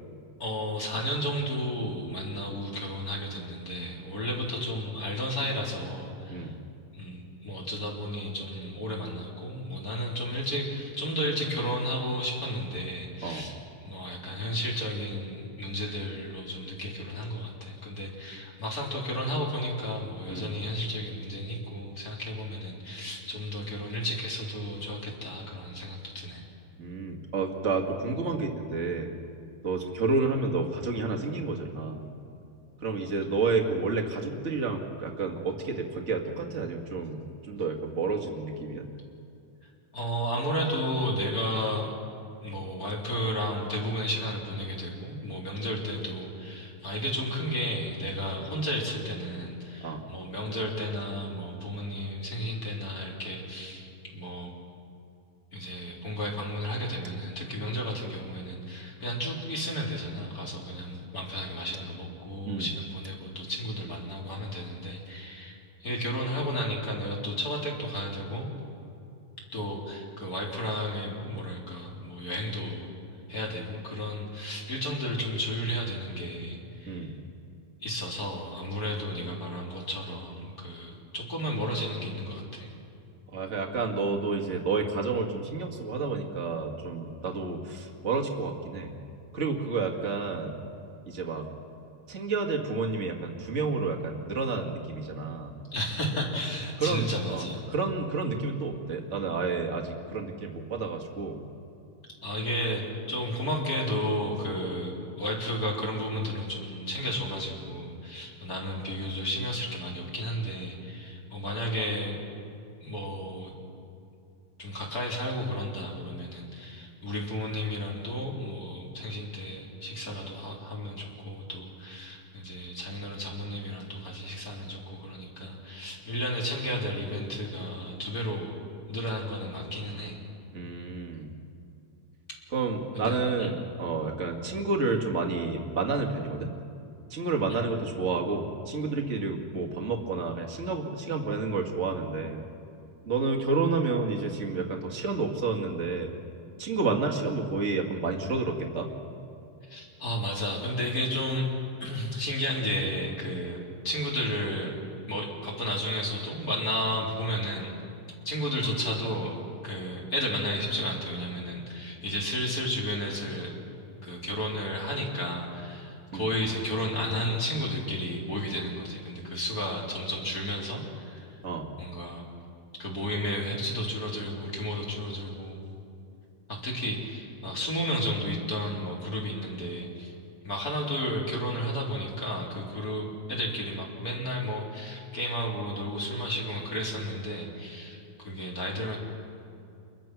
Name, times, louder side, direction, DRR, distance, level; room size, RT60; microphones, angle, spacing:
voice 1, 0.4-6.5 6.9-13.5 13.8-26.5 39.9-41.9 42.4-54.5 55.5-68.5 69.5-72.9 73.3-77.1 77.8-82.7 95.7-97.7 102.2-112.2 112.8-113.5 114.6-128.6 128.9-130.2 132.9-133.6 137.5-137.6 149.7-151.5 151.8-154.8 155.1-157.7 158.3-163.5 164.0-171.4 171.8-172.3 172.8-175.7 176.5-180.1 180.4-189.0, equal, 25° left, -2 dB, 3.6 m, -33 dB
voice 2, 26.8-29.1 29.6-32.1 32.8-38.9 49.8-50.0 62.4-62.7 76.9-77.2 83.3-88.9 89.3-90.5 91.0-91.5 92.1-95.5 96.8-101.4 130.5-131.3 132.5-136.5 137.1-142.4 143.0-146.1 146.6-148.9 166.1-166.3 171.4-171.7, right 4 dB, 30° right, 0 dB, 1.3 m, -30 dB
27.5 x 23.5 x 6.1 m, 2.5 s
omnidirectional pair, 4.5 m